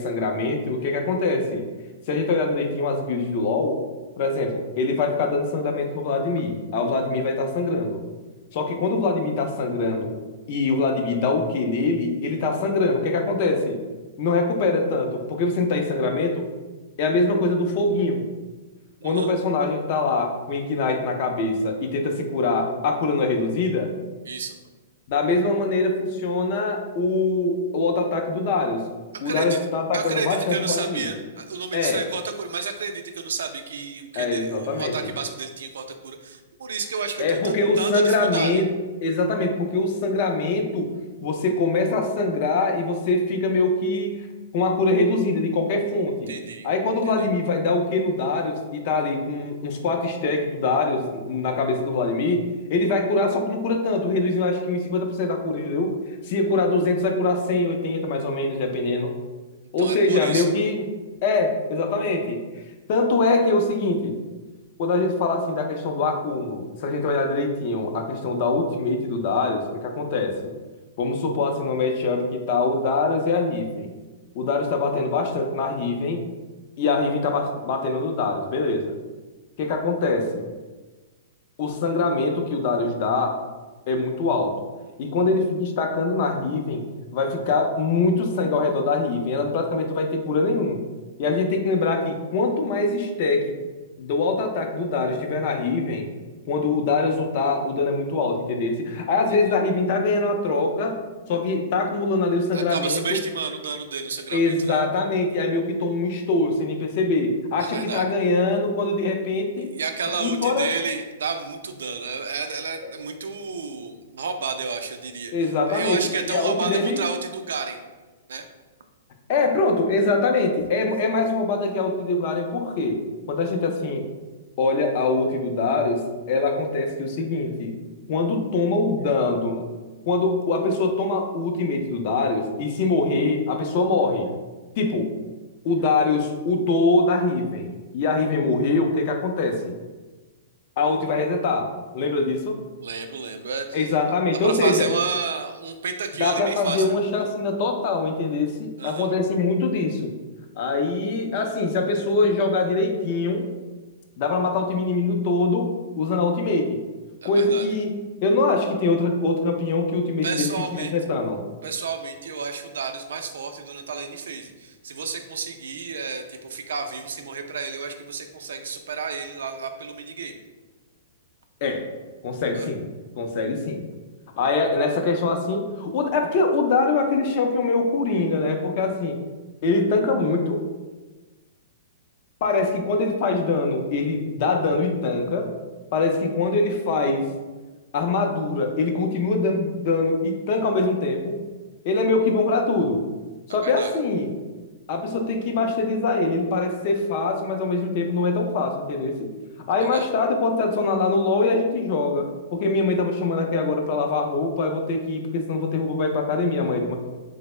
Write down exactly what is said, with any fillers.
sangramento, o que que acontece? Se a gente olhar direitinho as builds do LoL, por exemplo, ele vai ficar dando sangramento pro Vladimir, aí o Vladimir vai estar sangrando. Só que quando o Vladimir está sangrando e o Vladimir dá o Q nele, ele está sangrando. O que que acontece? Não recupera tanto, porque você não está em sangramento, é a mesma coisa do foguinho. Quando o personagem está lá com o Ignite na cabeça e tenta se curar, a cura não é reduzida? Isso. Da mesma maneira funciona o, o outro ataque do Darius. O Darius está atacando mais que eu não sabia. O nome disso é corta-cura, mas acredita que eu não sabia que, que é, ele, o ataque básico dele tinha corta-cura. Por isso que eu acho que é porque o sangramento, exatamente, porque o sangramento, você começa a sangrar e você fica meio que com a cura reduzida de qualquer fonte. Entendi. Aí quando o Vladimir vai dar o Q no Darius e tá ali com uns quatro stacks do Darius na cabeça do Vladimir, ele vai curar, só que não cura tanto, reduzindo acho que em cinquenta por cento da cura, entendeu? Se ia curar duzentos, vai curar cem, oitenta mais ou menos, dependendo. Ou então seja, é meio que... É, exatamente. Tanto é que é o seguinte, quando a gente fala assim da questão do acúmulo, se a gente olhar direitinho a questão da ultimate do Darius, o que, que acontece? Vamos supor assim no matchup que tá o Darius e a Riven. O Darius está batendo bastante na Riven e a Riven está batendo no Darius, beleza. O que que acontece? O sangramento que o Darius dá é muito alto. E quando ele fica destacando na Riven, vai ficar muito sangue ao redor da Riven. Ela praticamente não vai ter cura nenhuma. E a gente tem que lembrar que quanto mais stack do auto-ataque do Darius estiver na Riven, quando o Darius ultar, o dano é muito alto, entendeu? Aí às vezes a Riven tá ganhando a troca, só que tá acumulando ali o sangramento. Acaba subestimando o dano dele, o sangramento. Exatamente, aí meio que toma um estouro sem nem perceber. Acha que tá ganhando, quando de repente... E aquela ult fora... dele dá muito dano, ela é, é muito roubada, eu acho, eu diria. Exatamente. Eu acho que é tão roubada contra a ult do Garen, né? É, pronto, exatamente. É, é mais roubada que a ult do Garen, por quê? Quando a gente assim... olha a ult do Darius, ela acontece que é o seguinte, quando toma o dano, quando a pessoa toma o ultimate do Darius e se morrer, a pessoa morre. Tipo, o Darius ultou na Riven e a Riven morreu, o que que acontece? A ult vai resetar, lembra disso? Lembro, lembro. É, exatamente. Dá pra fazer uma, um pentakill. Dá pra fazer uma chacina total, entendeu? Uhum. Acontece muito disso. Aí, assim, se a pessoa jogar direitinho, dá pra matar o time inimigo todo usando a ultimate. Coisa é que eu não acho que tem outro, outro campeão que o ultimate dele testar, não. Pessoalmente, eu acho o Darius mais forte durante a lane phase. Se você conseguir, é, tipo, ficar vivo sem morrer pra ele, eu acho que você consegue superar ele lá, lá pelo mid-game. É, consegue sim. Consegue sim. Aí, nessa questão assim... O, é porque o Darius é aquele champion meio coringa, né? Porque assim, ele tanca muito. Parece que quando ele faz dano, ele dá dano e tanca. Parece que quando ele faz armadura, ele continua dando dano e tanca ao mesmo tempo. Ele é meio que bom pra tudo. Só que assim, a pessoa tem que masterizar ele. Ele parece ser fácil, mas ao mesmo tempo não é tão fácil, entendeu? Aí mais tarde eu posso te adicionar lá no LoL e a gente joga. Porque minha mãe tava chamando aqui agora pra lavar roupa, eu vou ter que ir, porque senão eu vou ter roupa pra ir pra academia amanhã.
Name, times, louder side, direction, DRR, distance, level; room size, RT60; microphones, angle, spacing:
voice 1, 0.0-1.7 2.1-3.8 4.2-8.0 8.5-10.1 10.5-13.8 14.2-16.5 17.0-18.3 19.0-23.9 25.1-28.9 29.2-31.1 31.7-32.1 34.2-35.1 37.2-38.7 39.0-40.9 41.2-44.3 44.5-46.4 46.6-52.4 52.7-55.9 56.2-59.1 59.7-60.9 61.2-62.4 62.9-64.2 64.8-70.5 71.0-73.9 74.3-76.2 76.8-78.9 79.6-80.4 81.6-83.4 83.9-84.6 85.0-86.9 87.1-90.8 91.2-93.6 94.0-96.1 96.5-101.0 101.3-103.2 104.3-109.7 110.2-110.7 112.8-112.9 115.3-117.1 119.3-124.1 124.6-127.8 128.1-129.7 130.1-134.3 134.8-135.1 135.6-139.7 140.8-142.6 143.7-144.9 146.2-150.1 150.6-153.5 154.2-155.7 156.0-156.8 157.2-161.4 171.6-171.8 172.2-172.8 173.2-173.8 174.4-179.2 179.6-180.6 182.4-185.5 185.9-187.3 187.9-191.4 191.8-193.1 193.5-194.3 194.9-199.3 199.7-207.0, left 3 dB, 50° left, 4 dB, 0.5 m, -23 dB
voice 2, 19.0-19.3 24.3-24.6 29.2-29.6 29.9-38.6 46.3-46.7 47.2-47.3 59.8-60.4 102.5-104.8 107.6-108.0 109.8-115.3 115.7-117.8 118.3-118.5 142.8-143.9 144.4-146.9 148.8-149.1 157.2-157.7 160.2-160.9 161.6-170.4 172.5-172.7 193.6-193.9 199.8-200.1, right 5 dB, 80° right, 6 dB, 0.4 m, -31 dB
3.5 x 2.0 x 3.1 m, 1.3 s
hypercardioid pair, 130°, 0 cm